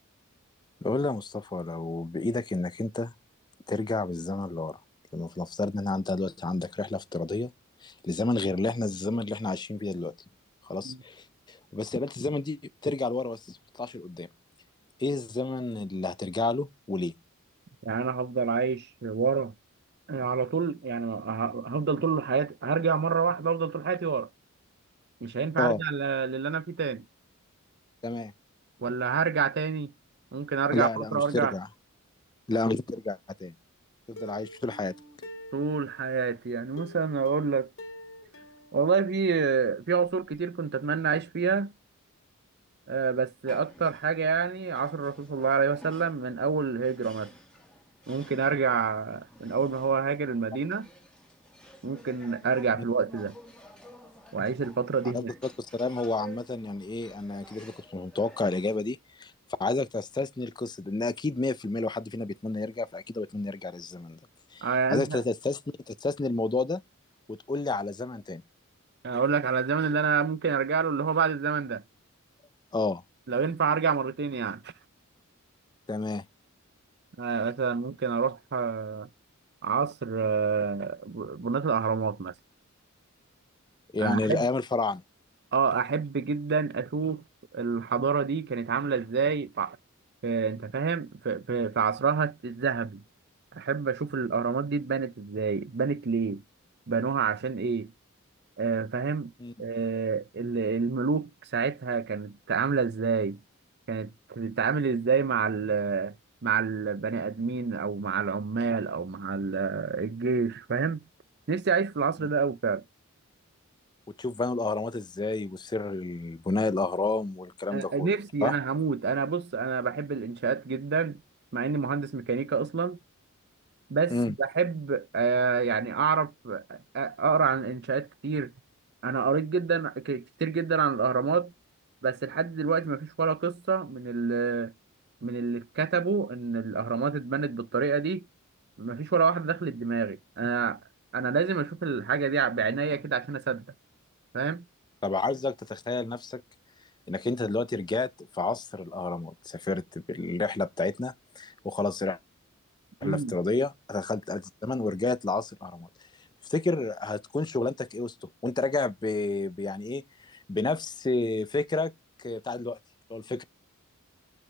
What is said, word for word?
بقول لي يا مصطفى، لو بإيدك إنك أنت ترجع بالزمن لورا، لما نفترض إن أنت دلوقتي عندك رحلة افتراضية لزمن غير اللي إحنا الزمن اللي إحنا عايشين فيه دلوقتي، خلاص. مم. بس رحلة الزمن دي بترجع لورا بس ما بتطلعش لقدام. إيه الزمن اللي هترجع له وليه؟ يعني انا هفضل عايش ورا على طول، يعني ه- هفضل طول حياتي، هرجع مره واحده افضل طول حياتي ورا. مش هينفع ارجع أه. ل- للي انا فيه تاني، تمام. ولا هرجع تاني؟ ممكن ارجع لا لا، فتره مش وارجع ترجع. لا، مش ترجع تاني. تفضل عايش طول حياتك. طول حياتي. يعني مثلا اقول لك، والله في في عصور كتير كنت اتمنى اعيش فيها. آه، بس اكتر حاجه يعني عصر الرسول صلى الله عليه وسلم، من اول الهجره مثلا. ممكن ارجع من اول ما هو هاجر المدينه، ممكن ارجع في الوقت ده واعيش الفتره دي عليه هناك. الصلاة والسلام. هو عامة يعني إيه، أنا كده كده كنت متوقع الإجابة دي. فعايزك تستثني القصة دي، إن أكيد مية في المية لو حد فينا بيتمنى يرجع فأكيد هو بيتمنى يرجع للزمن ده. آه، يعني عايزك انت، تستثني تستثني الموضوع ده وتقول لي على زمن تاني. انا اقول لك على الزمن اللي انا ممكن ارجع له، اللي هو بعد الزمن ده. اه. لو ينفع ارجع مرتين يعني. تمام. آه، مثلا ممكن اروح آه، عصر آه، ب- بناة الاهرامات مثلا. انا يعني احب، ايام الفراعنه. اه احب جدا اشوف الحضاره دي كانت عامله ازاي في ع- في- انت فاهم، في, في, في عصرها الذهبي. احب اشوف الاهرامات دي اتبنت ازاي، اتبنت ليه، بنوها عشان ايه. آه فاهم. مم. آه ال- الملوك ساعتها كانت عاملة ازاي، كانت بتتعامل ازاي مع ال مع البني ادمين، او مع العمال، او مع ال- الجيش، فاهم. نفسي اعيش في العصر ده اوي فعلا. وتشوف بنوا الاهرامات ازاي وسر بناء الاهرام والكلام ده أنا كله، نفسي، صح. انا هموت، انا بص انا بحب الانشاءات جدا، مع اني مهندس ميكانيكا اصلا. بس امم. بحب آه يعني اعرف، آه، اقرا عن الانشاءات كتير. انا قريت جدا ك- كتير جدا عن الاهرامات. بس لحد دلوقتي ما فيش ولا قصه من ال من اللي كتبوا ان الاهرامات اتبنت بالطريقه دي. ما فيش ولا واحده دخلت دماغي انا. انا لازم اشوف الحاجه دي بعناية كده عشان اصدق، فاهم. طب عايزك تتخيل نفسك انك انت دلوقتي رجعت في عصر الاهرامات، سافرت بالرحله بتاعتنا وخلاص، رحله امم افتراضيه، دخلت آلة الزمن ورجعت لعصر الاهرامات. تفتكر هتكون شغلانتك ايه وسطه وانت راجع ب... ب... يعني ايه، بنفس فكرك بتاع دلوقتي، اللي هو الفكر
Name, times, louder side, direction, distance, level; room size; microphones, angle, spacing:
voice 1, 0.8-3.1 3.7-4.8 5.1-7.5 7.8-10.1 10.6-14.3 15.0-17.1 25.6-25.8 28.0-28.3 30.7-31.7 32.5-33.5 34.1-34.9 55.1-55.2 55.6-59.3 59.6-64.2 64.5-65.6 65.9-66.8 67.3-68.4 72.7-73.0 75.9-76.2 83.9-85.0 99.4-99.5 114.2-118.1 118.4-118.6 124.1-124.3 145.0-146.4 147.1-152.2 153.0-155.9 156.5-161.9 162.2-162.8 163.1-163.4, left 3 dB, 20° left, 0.4 m, -30 dB
voice 2, 17.8-19.5 20.1-24.3 25.2-27.0 28.8-29.9 30.3-31.5 35.5-37.7 38.7-41.7 42.9-47.3 48.1-50.9 51.8-53.4 54.3-55.3 64.6-65.2 69.0-71.8 73.3-74.6 77.2-79.1 79.6-82.3 84.0-84.5 85.5-87.2 87.5-89.8 90.2-93.0 93.5-96.4 96.9-97.9 98.6-99.3 99.6-103.4 103.9-106.1 106.4-111.0 111.5-112.8 117.7-121.2 121.5-123.0 123.9-128.5 129.0-131.5 132.0-134.7 135.2-138.2 138.8-140.8 141.1-143.6 144.3-144.6 153.0-153.4, right 5 dB, 50° right, 0.6 m, -28 dB
Plucked string instrument, 34.2-36.1 36.8-39.6 39.9-40.0 40.3-40.4, left 1 dB, 75° left, 2.4 m, -46 dB
sound 1, 43.5-58.8, right 1 dB, 5° left, 1.7 m, -52 dB
8.4 x 4.7 x 3.2 m
head